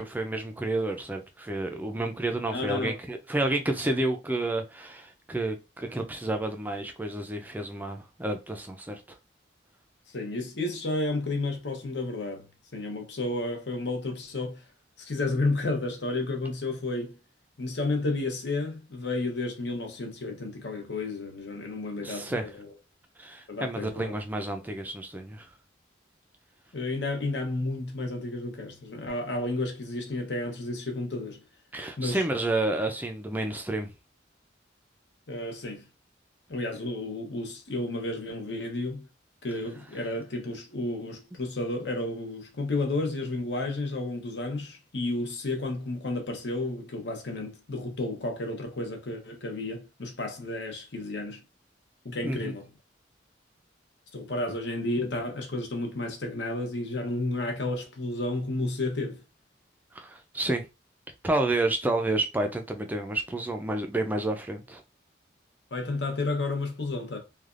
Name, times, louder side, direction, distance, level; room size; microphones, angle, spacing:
voice 1, 0.0-9.2 22.0-22.5 23.2-25.5 31.7-33.9 52.2-52.5 59.9-60.7 61.2-64.8, right 2 dB, 10° right, 0.4 m, -30 dB
voice 2, 2.5-3.0 10.1-12.4 12.7-14.6 15.0-17.2 17.6-22.7 23.5-24.2 26.7-31.4 32.0-32.2 35.3-35.8 36.5-39.1 39.4-51.4 52.0-52.6 54.1-59.2 65.7-67.2, left 2 dB, 70° left, 0.8 m, -32 dB
3.3 x 2.3 x 2.4 m
head